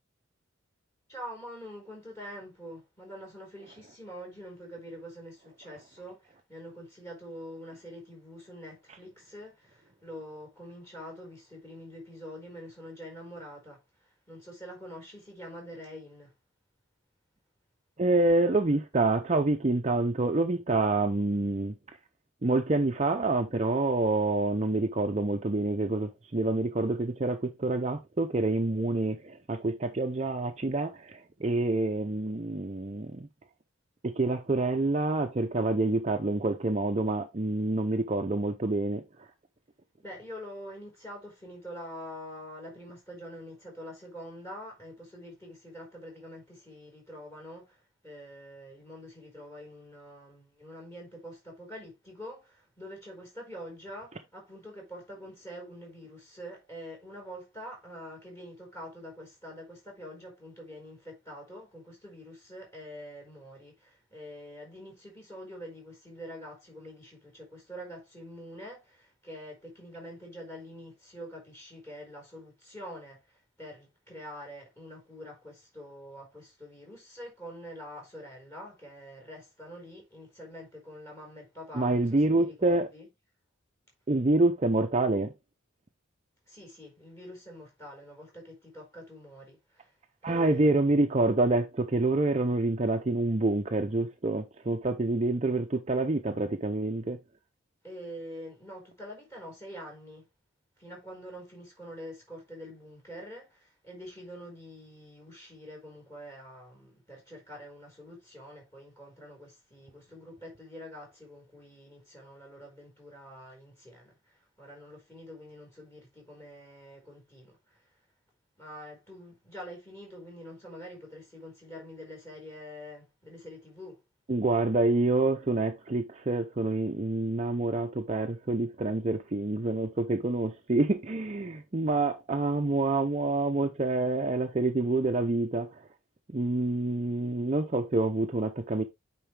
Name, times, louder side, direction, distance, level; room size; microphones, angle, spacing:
voice 1, 1.1-16.3 40.0-82.0 82.4-83.1 86.5-89.9 90.2-90.7 97.8-100.3 100.8-117.9 118.6-124.0, equal, 15° left, 4.5 m, -45 dB
voice 2, 18.0-22.0 22.4-33.3 34.0-39.3 81.7-82.9 84.1-85.3 90.2-97.2 124.3-135.9 136.3-138.8, right 2 dB, 35° right, 0.6 m, -27 dB
9.1 x 4.6 x 3.3 m
head